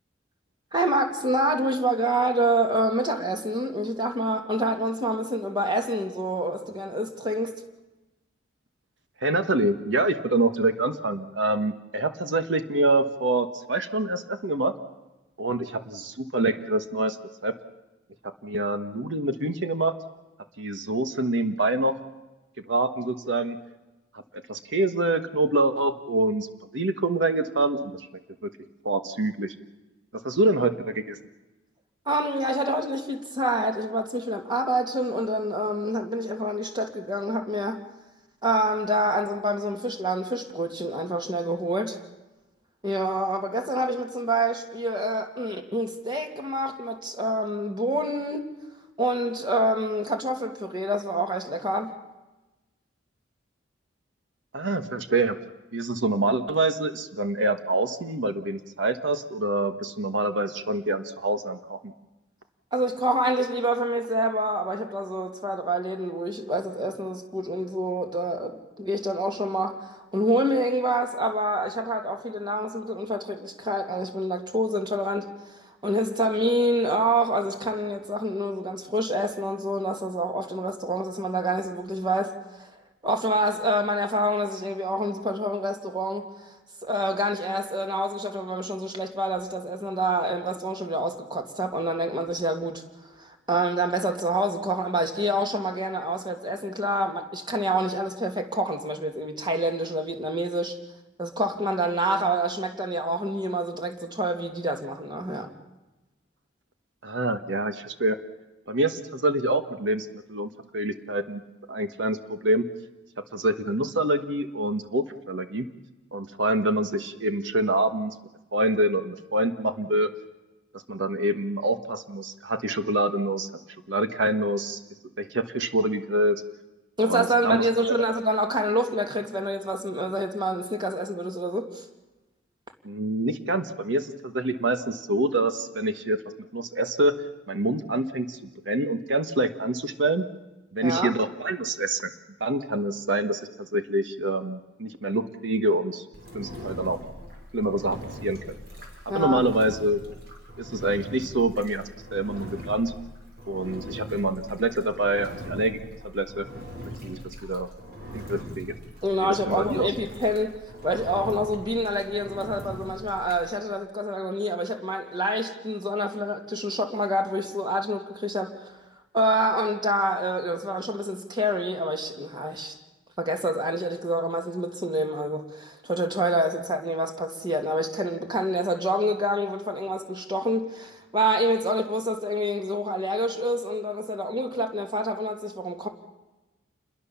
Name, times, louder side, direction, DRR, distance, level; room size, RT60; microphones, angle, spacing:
voice 1, 0.7-7.5 32.1-37.8 38.4-42.0 42.8-48.5 49.0-51.9 62.7-75.3 75.8-82.4 83.0-86.3 86.8-92.8 93.2-100.8 101.2-105.5 127.0-131.8 140.8-141.1 149.1-149.4 159.0-160.6 160.8-168.7 169.1-172.8 173.2-185.9, right 1 dB, 25° right, 5 dB, 2.6 m, -27 dB
voice 2, 9.2-14.7 15.4-17.2 17.4-17.5 18.4-19.9 20.6-21.9 22.7-23.6 24.5-26.5 26.7-28.1 28.8-29.5 30.2-31.2 54.5-55.4 55.7-61.9 107.0-108.2 108.7-111.4 111.7-112.6 113.3-115.7 116.1-118.1 118.5-120.1 120.9-123.5 123.9-124.8 125.2-126.4 127.0-127.9 132.8-136.2 136.5-137.1 137.5-138.4 138.6-140.2 140.7-142.1 142.4-146.0 146.3-147.0 147.5-148.4 149.1-150.0 150.6-151.8 152.1-152.9 153.5-155.8 156.0-156.4 157.0-157.7 158.1-158.7 159.1-159.9, right 2 dB, 85° right, 9 dB, 1.4 m, -26 dB
Engine, 146.1-163.4, equal, 55° right, 7.1 m, -41 dB
29.5 x 22.0 x 7.2 m, 1.0 s
head